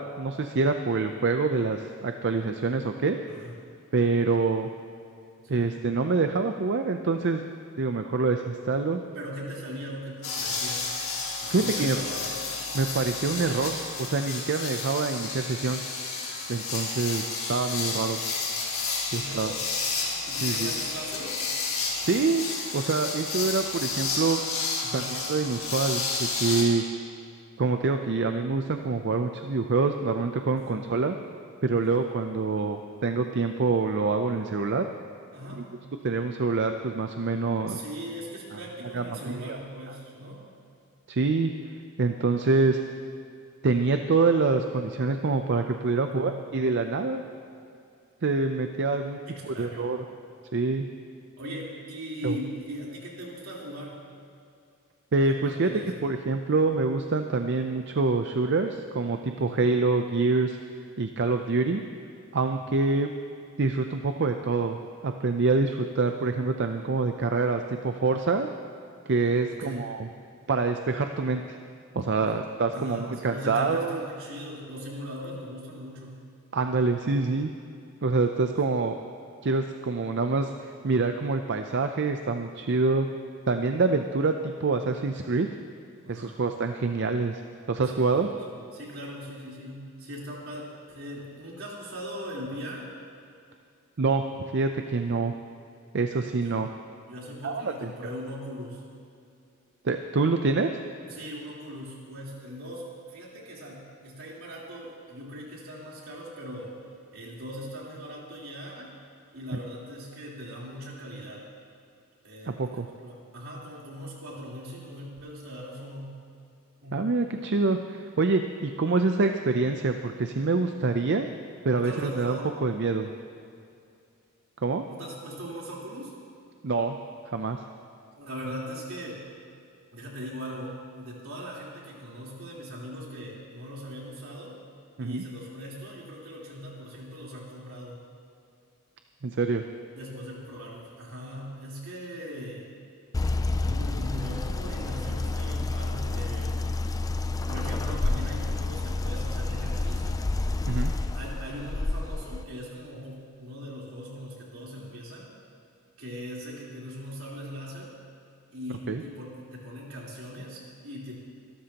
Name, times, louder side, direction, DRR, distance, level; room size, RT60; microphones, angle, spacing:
voice 1, 0.0-3.2 3.9-4.7 5.5-7.4 7.8-9.0 11.5-12.0 12.7-15.8 16.5-18.2 19.1-19.5 20.3-20.7 22.0-22.4 22.7-24.4 24.9-26.8 27.6-31.2 31.6-34.8 36.0-37.8 38.9-39.6 41.1-41.5 42.0-42.8 43.6-47.2 48.2-49.2 49.4-50.0 50.5-50.9 52.2-52.4 55.1-55.7 56.0-60.6 61.0-61.8 62.3-63.1 63.6-64.8 65.0-68.5 69.1-70.1 70.5-71.6 71.9-74.0 76.5-77.5 78.0-79.0 79.4-83.1 83.5-85.5 86.1-87.4 87.7-88.3 94.0-94.3 94.5-95.3 95.9-96.7 97.4-97.9 99.8-100.7 112.5-112.9 116.9-121.3 121.6-123.1 124.6-124.8 126.6-127.0 127.3-127.6 135.0-135.2 139.2-139.6 150.7-150.9 158.9-159.0, right 3 dB, 55° right, 6 dB, 0.5 m, -26 dB
voice 2, 5.4-5.8 9.1-10.9 11.4-12.4 19.1-19.6 20.3-21.4 24.8-25.2 30.6-30.8 31.8-31.9 35.3-35.6 37.7-40.4 46.0-46.4 49.3-49.9 51.4-54.0 55.3-55.9 59.4-59.6 69.5-69.9 72.2-72.4 72.7-76.2 86.0-86.3 87.9-92.9 96.4-96.5 97.1-98.8 101.1-106.8 107.1-108.9 109.3-111.5 112.2-116.2 116.8-117.1 121.7-122.5 124.9-126.1 128.1-129.2 129.9-134.6 135.0-138.0 139.9-142.7 143.7-146.5 147.5-150.2 150.9-155.3 156.0-157.9 158.5-161.2, equal, 75° right, -5 dB, 3.7 m, -40 dB
sound 1, 10.2-26.6, left 4 dB, 85° left, 3.8 m, -31 dB
sound 2, 143.1-152.4, left 2 dB, 15° left, 0.3 m, -29 dB
25.0 x 13.0 x 2.9 m, 2.5 s
head